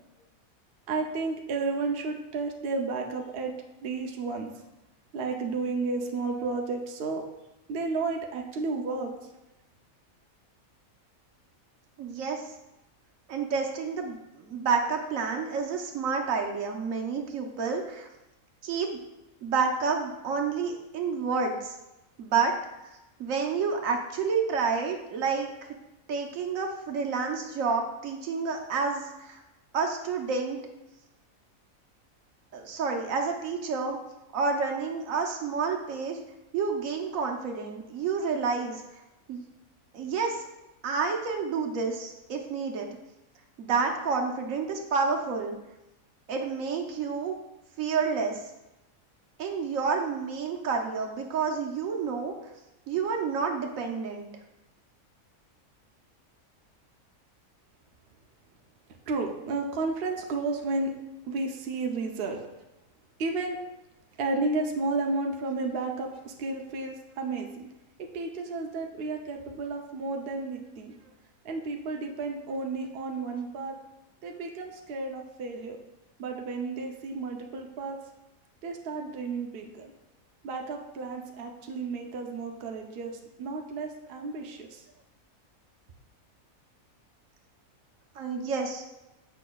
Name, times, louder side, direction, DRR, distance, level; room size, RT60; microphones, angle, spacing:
voice 1, 0.9-3.6 3.8-4.5 5.1-7.2 7.7-9.1 59.1-60.9 61.2-62.4 63.2-63.6 64.2-67.6 68.0-70.9 71.4-73.7 74.2-75.8 76.2-78.0 78.6-79.9 80.4-84.8, right 3 dB, 55° right, 2 dB, 0.8 m, -32 dB
voice 2, 12.0-12.4 13.3-18.1 18.6-19.0 19.4-21.8 22.2-22.5 23.2-25.5 26.1-29.4 29.7-30.6 32.5-34.0 34.3-36.2 36.5-38.8 39.3-39.5 39.9-40.4 40.8-43.0 43.6-45.6 46.3-47.3 47.8-48.4 49.4-52.3 52.9-54.3 88.1-88.8, right 5 dB, 70° right, 2 dB, 1.2 m, -29 dB
8.1 x 5.7 x 2.3 m, 0.96 s
omnidirectional pair, 1.5 m